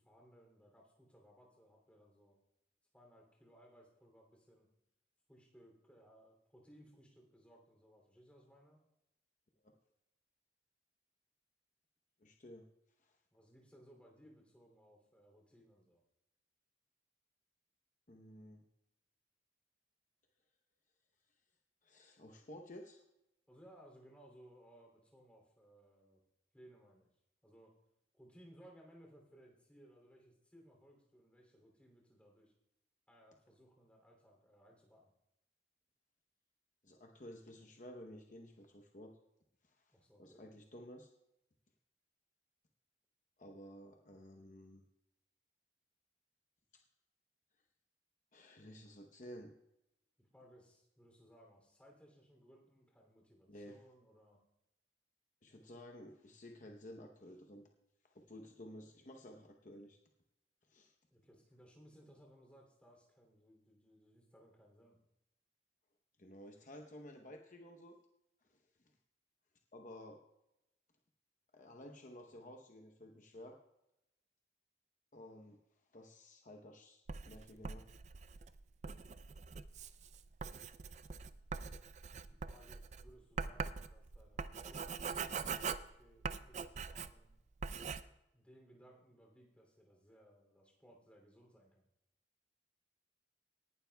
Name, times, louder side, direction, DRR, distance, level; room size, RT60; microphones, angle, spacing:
voice 1, 0.0-2.4 2.9-4.7 5.3-8.8 13.3-16.0 23.5-26.2 26.5-27.1 27.4-27.8 28.1-32.5 33.1-35.1 39.9-40.5 50.2-54.4 61.1-65.0 82.2-87.3 88.3-91.8, equal, 5° left, 0 dB, 2.9 m, -63 dB
voice 2, 12.2-12.7 13.0-13.2 18.1-18.6 21.8-23.0 36.8-39.2 39.6-41.1 43.4-44.8 48.3-49.5 53.5-53.8 55.4-57.7 58.1-60.0 60.7-60.9 66.2-67.9 68.5-68.6 69.7-70.2 71.5-73.6 75.1-75.6 75.9-77.9 85.4-85.5, left 1 dB, 45° left, 3 dB, 0.9 m, -53 dB
Writing, 77.1-87.3 87.6-88.0, right 5 dB, 40° right, 0.4 m, -43 dB
18.5 x 11.5 x 2.3 m, 0.86 s
head